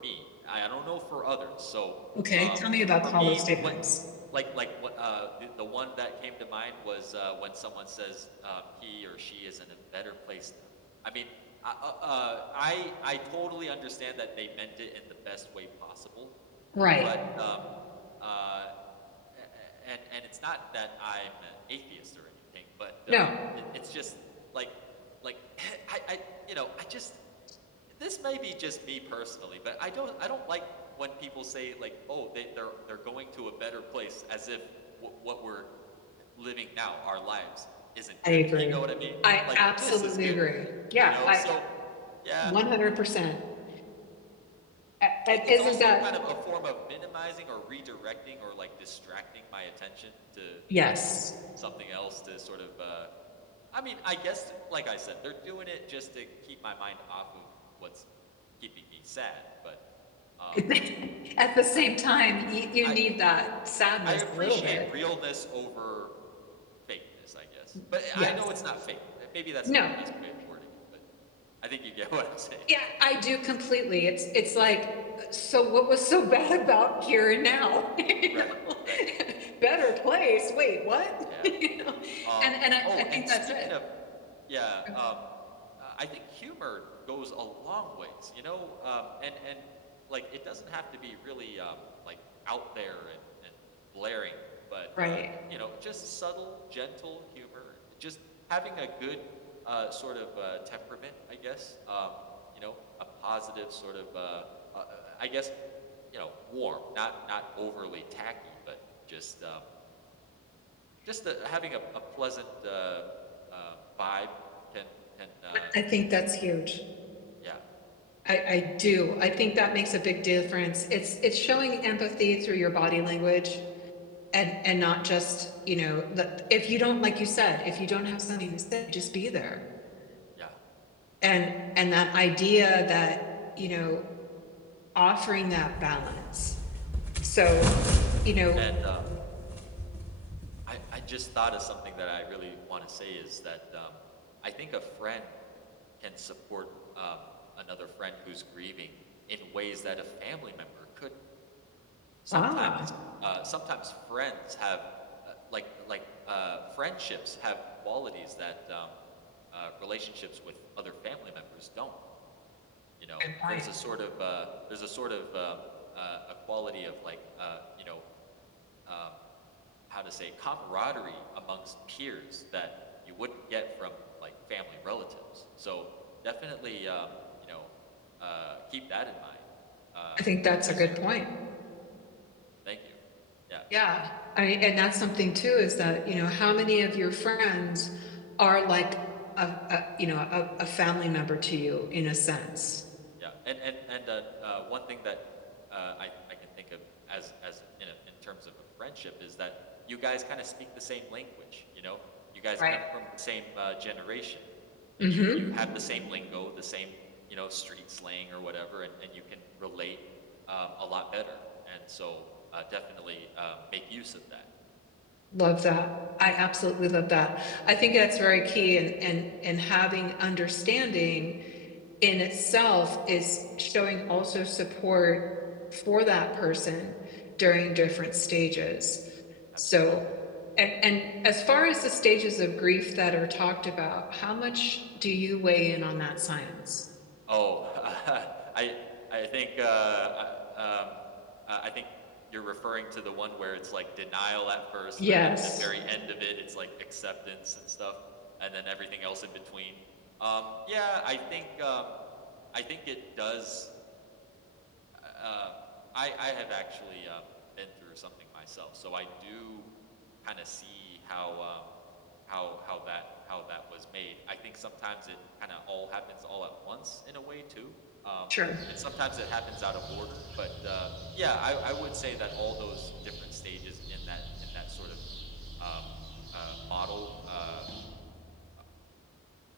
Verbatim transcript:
me. I don't know for others. So okay, um, tell me about hollow statements. Like like what uh, the, the one that came to mind was uh, when someone says um, he or she is in a better place now. I mean, uh, uh, I I totally understand that they meant it in the best way possible. Right. But um, uh, and and it's not that I'm an atheist or anything, but um, no, it, it's just like like I, I you know I just this may be just me personally, but I don't I don't like when people say like, oh, they, they're they're going to a better place, as if w what we're living now, our lives, isn't good. I agree. You know what I mean? I like, absolutely agree. Yeah, you know? I, so, yeah, one hundred percent. It's isn't also that kind of a form of minimizing or redirecting or like distracting my attention to yes something else to sort of. Uh, I mean, I guess, like I said, they're doing it just to keep my mind off of what's keeping me sad, but. Um, At the same time, you, you I, need that sadness. I appreciate realness over fakeness, I guess. But yes. I know it's not fake. Maybe that's no. not the best way of wording it, but I think you get what I'm saying. Yeah, I do completely. It's it's like, so what was so bad about Here and Now? you know? Right, right. Better place. Wait, what? Yeah. you know? um, and and I, oh, I think that's it. Of, yeah, um, I think humor goes a long ways, you know, um, and and. Like, it doesn't have to be really, um, like, out there and, and blaring, but, right. uh, you know, just subtle, gentle humor, just having a good uh, sort of uh, temperament, I guess, um, you know, a positive sort of, uh, uh, I guess, you know, warm, not not overly tacky, but just, um, just uh, having a, a pleasant uh, uh, vibe can, can uh, I think that's huge. I, I do. I think that makes a big difference. It's it's showing empathy through your body language, and and not just, you know, the, if you don't, like you said, if you don't have something to say, just be there. Yeah. And and that idea that, you know, offering that balance. So, you know. And um, I I just thought of something that I really want to say is that um, I think a friend can support. Um, another friend who's grieving in ways that a family member couldn't. Sometimes, ah. uh, sometimes friends have, uh, like, like uh, friendships have qualities that um, uh, relationships with other family members don't. You know, there's a sort of, uh, there's a sort of um, uh, a quality of like, uh, you know, um, how to say camaraderie amongst peers that you wouldn't get from like family relatives. So definitely. Um, Uh, keep that in mind. Uh, I think that's a good point. Thank you. Yeah. Yeah. I mean, and that's something too, is that, you know, how many of your friends are like a, a you know, a, a family member to you in a sense. Yeah. And, and, and uh, uh, one thing that uh, I, I can think of as, as in, a, in terms of a friendship is that you guys kind of speak the same language, you know, you guys right. come from the same uh, generation. Mm-hmm. you, you have the same lingo, the same you know, street slang or whatever, and, and you can relate um, a lot better. And so uh, definitely uh, make use of that. Love that. I absolutely love that. I think that's very key, and, and, and having understanding in itself is showing also support for that person during different stages. So, and, and as far as the stages of grief that are talked about, how much do you weigh in on that science? Oh, uh, I I think uh, um, I think you're referring to the one where it's like denial at first, yes. and at the very end of it, it's like acceptance and stuff, and then everything else in between. Um, yeah, I think um, I think it does. Uh, I I have actually um, been through something myself, so I do kind of see how um, how how that. how that was made. I think sometimes it kind of all happens all at once in a way too. Um, sure. And sometimes it happens out of order, but uh, yeah, I, I would say that all those different stages in that in that sort of um, uh, model uh,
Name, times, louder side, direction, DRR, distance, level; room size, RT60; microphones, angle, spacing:
voice 1, 0.0-1.9 2.3-2.6 3.0-3.7 4.3-10.5 11.0-11.3 11.6-16.3 17.0-17.6 18.2-18.7 19.3-23.3 23.8-24.1 24.5-24.7 25.2-26.2 26.5-27.1 28.0-30.6 31.0-34.6 35.0-35.6 36.4-37.7 38.0-39.2 39.5-40.5 41.1-41.6 42.2-42.6 45.3-51.0 51.6-53.1 53.7-57.5 57.8-57.9 58.6-59.8 60.4-60.6 61.7-61.8 62.8-63.1 64.0-66.1 66.9-69.8 70.2-70.6 70.9-71.0 71.6-72.7 78.3-78.5 78.9-79.0 81.3-81.5 82.2-82.5 82.8-83.8 84.5-85.2 85.8-86.8 87.1-89.6 90.1-91.8 92.0-92.2 92.5-93.2 93.4-93.5 93.9-94.4 94.7-98.2 98.5-99.2 99.6-102.2 102.6-102.7 103.2-104.4 104.7-105.5 106.1-108.8 109.1-109.6 111.1-111.8 112.2-113.0 113.5-114.3 114.7-115.7 117.4-117.6 130.4-130.6 137.5-137.7 138.6-139.1 140.7-143.9 144.4-145.3 146.0-146.7 147.0-147.2 147.6-148.9 149.3-151.1 152.3-152.7 153.2-154.8 155.2-157.6 157.8-158.9 159.5-161.9 163.0-165.6 165.9-168.0 168.9-169.1 169.9-172.7 173.1-174.0 174.2-175.0 175.3-175.9 176.2-177.1 177.4-177.7 178.2-179.4 179.9-180.3 180.7-181.0 182.7-183.0 183.5-183.6 193.2-195.2 195.7-196.1 196.6-196.8 197.1-198.5 198.8-199.5 199.9-202.0 202.3-204.4 205.0-206.9 207.3-210.0 210.5-211.4 211.7-212.2 212.5-214.4 229.6-230.0 237.3-238.8 239.1-241.0 241.5-241.9 242.3-245.3 245.6-248.0 248.4-249.8 250.2-252.0 252.5-253.7 255.0-255.6 255.9-257.2 257.6-259.6 260.2-261.6 262.3-267.7 268.0-268.3 268.8-270.9 271.2-275.0 275.6-275.8 276.3-277.7, right 5 dB, 55° right, 11 dB, 0.4 m, -37 dB
voice 2, 2.2-3.7 16.7-17.1 23.1-23.4 38.2-38.8 39.2-40.6 40.9-41.4 42.4-43.4 45.0-46.0 50.7-51.3 60.5-64.9 67.7-67.9 68.2-68.3 69.7-69.9 72.7-74.8 75.2-78.4 78.9-81.1 81.4-82.8 83.1-83.7 84.9-85.0 95.0-95.3 115.5-116.8 118.2-123.6 124.3-129.6 131.2-133.2 133.6-134.0 134.9-136.5 137.2-137.7 138.2-138.6 152.3-152.9 163.2-163.7 180.2-181.3 183.7-188.9 189.4-192.8 202.6-202.8 205.0-205.4 215.3-215.9 216.2-221.7 222.0-225.2 225.7-229.2 229.6-230.0 230.6-236.9 245.0-245.7 268.3-268.6, left 5 dB, 40° left, 11 dB, 0.3 m, -26 dB
sound 1, 135.5-141.7, equal, 10° right, 0.6 m, -31 dB
sound 2, 268.5-277.9, right 1 dB, 80° right, 1.2 m, -45 dB
11.5 x 10.5 x 3.4 m, 2.8 s
head